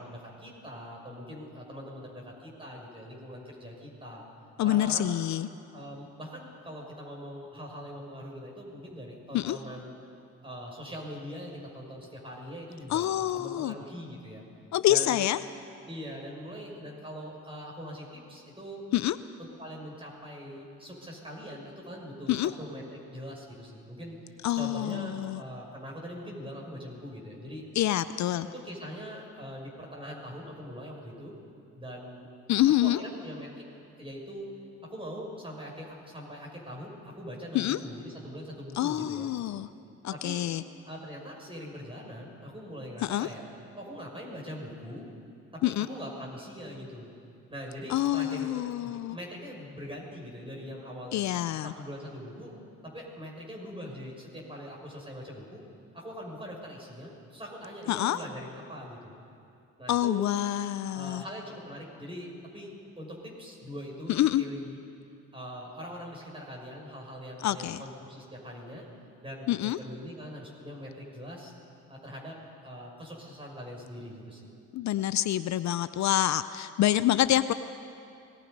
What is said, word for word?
terdekat kita atau mungkin uh, teman-teman terdekat kita gitu ya, lingkungan kerja kita. Oh benar Karena sih. um, bahkan kalau kita ngomong hal-hal yang mempengaruhi kita itu mungkin dari Mhm. tontonan uh, sosial media yang kita tonton setiap harinya itu juga uh, Oh. mempengaruhi gitu ya. Oh Dan bisa ya? iya dan mulai dan kalau uh, aku ngasih tips itu Mhm. untuk kalian mencapai sukses kalian itu kalian butuh Mhm. satu metrik jelas gitu sih. Mungkin contohnya Oh. uh, karena aku tadi mungkin bilang aku baca buku gitu ya. Jadi Iya betul. itu kisahnya uh, di pertengahan tahun aku mulai waktu itu dan Mhm aku mhm. akhirnya punya metrik yaitu aku mau sampai akhir sampai akhir tahun aku baca enam Mhm. buku, jadi satu bulan satu buku gitu ya. Oh, Tapi oke. uh, ternyata seiring berjalan aku mulai ngerasa Heeh. kayak, kok aku ngapain baca buku tapi Mhm. aku nggak kehabisinya gitu. Nah jadi terakhir itu Oh. metriknya berganti gitu ya, dari yang awalnya Iya. satu bulan satu buku, tapi metriknya berubah jadi setiap kali aku selesai baca buku, aku akan buka daftar isinya, terus aku tanya, "Ini aku Heeh. belajarin apa?" Gitu. Nah itu, Oh eee, hal wah. yang cukup menarik. Jadi tapi untuk tips dua itu Mhm mhm. pilih, eee, orang-orang di sekitar kalian, hal-hal yang kalian Oke. konsumsi setiap harinya, dan yang Mhm. kedua ini kalian harus punya metrik jelas, eee, terhadap, eee, kesuksesan kalian sendiri gitu sih. Bener sih, bener banget. Wah, banyak banget ya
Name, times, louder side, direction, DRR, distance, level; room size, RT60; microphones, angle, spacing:
voice 1, 0.0-4.2 4.6-5.2 5.7-10.0 10.4-14.4 14.9-15.2 15.9-18.8 19.6-22.8 23.1-27.6 28.4-31.3 31.7-32.3 32.6-33.6 34.0-34.5 34.9-39.3 40.1-40.4 40.9-43.4 43.7-45.1 45.6-47.1 47.5-51.2 51.6-52.5 52.9-55.6 55.9-59.1 59.8-60.2 60.9-64.8 65.3-68.9 69.2-71.5 71.9-72.4 72.6-74.5, equal, 15° right, -1 dB, 6.2 m, -42 dB
voice 2, 4.6-5.5 9.3-9.6 12.9-13.7 14.7-15.4 18.9-19.2 22.3-22.5 24.4-25.4 27.8-28.5 32.5-33.0 37.5-37.8 38.8-39.7 40.0-40.6 43.0-43.3 45.6-45.9 47.9-49.2 51.1-51.7 57.9-58.2 59.9-61.2 64.1-64.4 67.4-67.8 69.5-69.8 74.7-77.5, left 13 dB, 65° left, 14 dB, 0.5 m, -27 dB
25.5 x 20.0 x 5.4 m, 2.6 s
cardioid pair, 90°, 30 cm